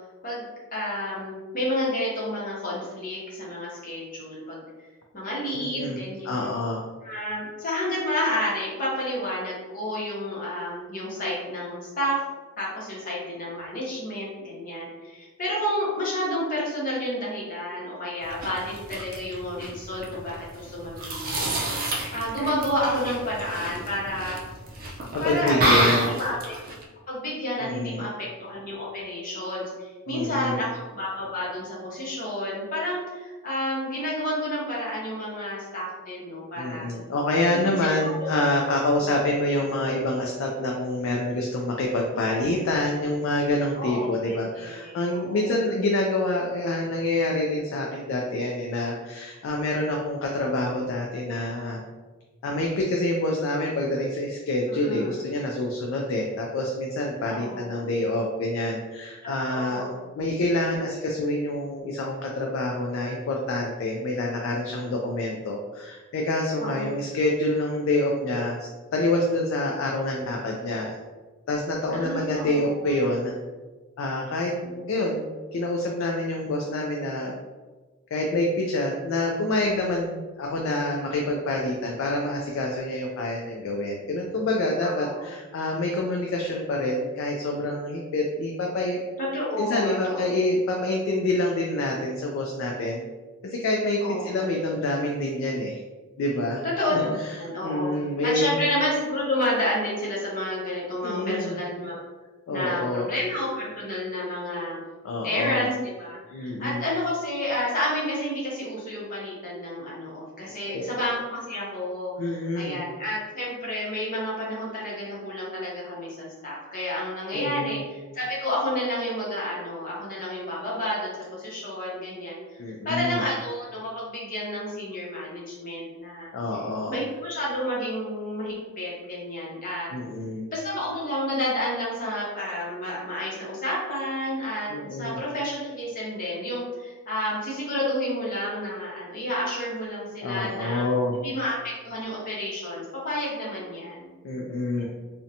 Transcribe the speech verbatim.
'Pag, um, may mga ganitong mga conflict sa mga schedule 'pag mga leave Mm, ganyan, oo. um, sa hangga't maaari ipapaliwanag ko yung, um, yung side ng staff tapos yung side din ng management ganyan. Pero kung masyadong personal yung dahilan o kaya valid talaga yung reason kung bakit gusto mag-leave, ah, gumagawa ako ng paraan para para hindi Mapagbigyan. maapek pagbigyan at hindi Mm. maapektuhan yung operations. Minsan Mm. ako bumababa dun sa posisyon parang, um, ginagawan ko ng paraan yung mga staff din 'no para Mm, o kaya naman, siguro ah, oo. kakausapin mo yung mga ibang staff na kung meron gustong makipagpalitan yung mga ganong Oo, tipo 'di ba? puwede, Ang oo. minsan ginagawa, ah, nangyayari din sa'kin dati yan, eh, na, ah, meron akong katrabaho dati na, ah, mahigpit kasi yung boss namin pagdating sa schedule, eh, Mm. gusto niya nasusunod, eh, tapos minsan palitan Oo. ng day off ganyan. Ah, Oo. may kailangan asikasuhin yung isa kong katrabaho na importante, may lalakarin siyang dokumento. Eh, kaso nga yung Oo. schedule ng day off niya taliwas dun sa araw ng lakad niya. Tas nataon naman na Ah, day off ko oo. yun, ah, kahit iyon kinausap namin yung boss namin na kahit mahigpit siya na pumayag naman ako na makipagpalitan para maasikaso niya yung kaya niyang gawin, gano'n. Kumbaga dapat, Oo. ah, may komunikasyon pa rin kahit sobrang higpit ipapai minsan Totoo, ipa totoo. ipapaintindi lang din natin sa boss natin. Kasi kahit mahigpit sila Oo. may damdamin din yan, eh, 'di ba? Totoo naman, oo. Mm, At may siyempre naman siguro dumadaan din sila sa mga ganitong mga Mm. personal na na Oo. problema o personal na mga Oo. errands 'di ba? At Mm. ano kasi, ah, sa amin kasi hindi kasi uso yung palitan ng ano off kasi sa bangko kasi ako, Mm. ayan. At siyempre may mga panahon talaga na kulang talaga kami sa staff kaya ang nangyayari, Mm. sabi ko ako na lang yung mag-aano, ako na lang yung bababa dun sa posisyon ganyan. Para lang Mm. ano 'no mapagbigyan ng senior management na ma Oo. hindi masyadong maging mahigpit ganyan, ah, Mm. basta maano lang nadadaan lang sa, ah, ma maayos na usapan at sa Mm. professionalism din yung, um, sisiguraduhin mo lang na ano i-a-assure mo lang sila na Oo. hindi maapektuhan yung operations, papayag naman yan. Mm.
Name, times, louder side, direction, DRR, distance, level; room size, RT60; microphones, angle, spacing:
voice 1, 0.2-4.6 5.1-6.6 7.0-12.2 12.6-21.6 22.1-24.4 25.2-26.5 27.1-36.9 37.5-38.3 38.5-39.3 43.7-45.6 54.7-55.2 57.2-57.8 59.2-59.9 66.6-67.0 71.9-73.0 84.8-85.3 89.2-90.4 94.0-94.5 96.6-97.9 98.2-102.0 102.5-104.8 105.2-122.4 122.8-126.3 126.9-129.9 130.5-140.9 141.2-144.1 144.8-144.9, left 1 dB, 40° left, -5 dB, 0.8 m, -30 dB
voice 2, 5.5-6.0 6.2-6.8 25.2-26.2 27.6-28.1 30.1-30.6 36.6-51.8 52.4-71.0 71.5-73.3 74.0-75.2 75.5-77.3 78.1-89.0 89.6-93.0 93.4-95.8 96.2-96.6 96.9-97.0 97.4-98.5 101.0-101.6 102.5-103.1 105.0-105.7 106.3-106.9 110.7-110.9 112.2-112.8 117.3-117.8 122.6-123.3 126.3-127.0 129.9-130.5 134.7-135.2 140.2-141.2 144.2-144.9, left 1 dB, 65° left, 0 dB, 0.3 m, -27 dB
sound 1, 18.2-26.8, right 1 dB, 45° right, 0.4 m, -29 dB
2.5 x 2.1 x 2.7 m, 1.3 s
head